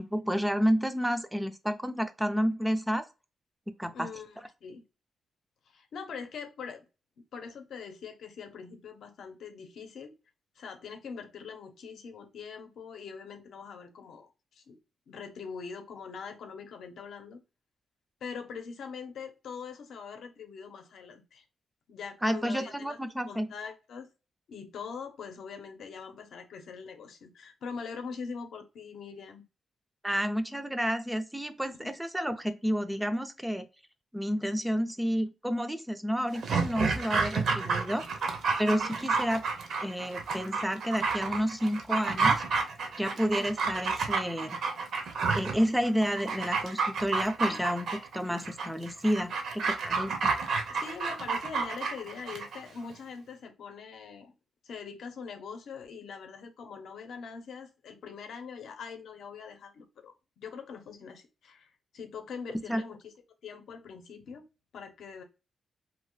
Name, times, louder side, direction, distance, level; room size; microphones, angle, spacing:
voice 1, 0.0-3.1 3.8-4.1 22.2-23.5 30.0-33.7 34.1-38.0 38.6-39.4 39.8-42.4 43.0-44.6 45.3-50.3 62.7-62.8, equal, 5° right, 0.3 m, -30 dB
voice 2, 3.9-4.8 5.7-6.9 7.3-10.1 10.6-14.8 15.1-17.4 18.2-21.4 21.9-23.0 23.2-24.1 24.5-29.4 31.8-31.9 43.4-43.5 47.5-47.6 48.3-48.4 50.7-54.3 54.6-63.1 63.4-64.4 64.7-65.2, left 5 dB, 70° left, 0.7 m, -43 dB
Dog, 36.3-52.6 52.9-53.0, right 4 dB, 65° right, 0.6 m, -30 dB
2.8 x 2.2 x 3.1 m
wide cardioid pair, 175°, 0 cm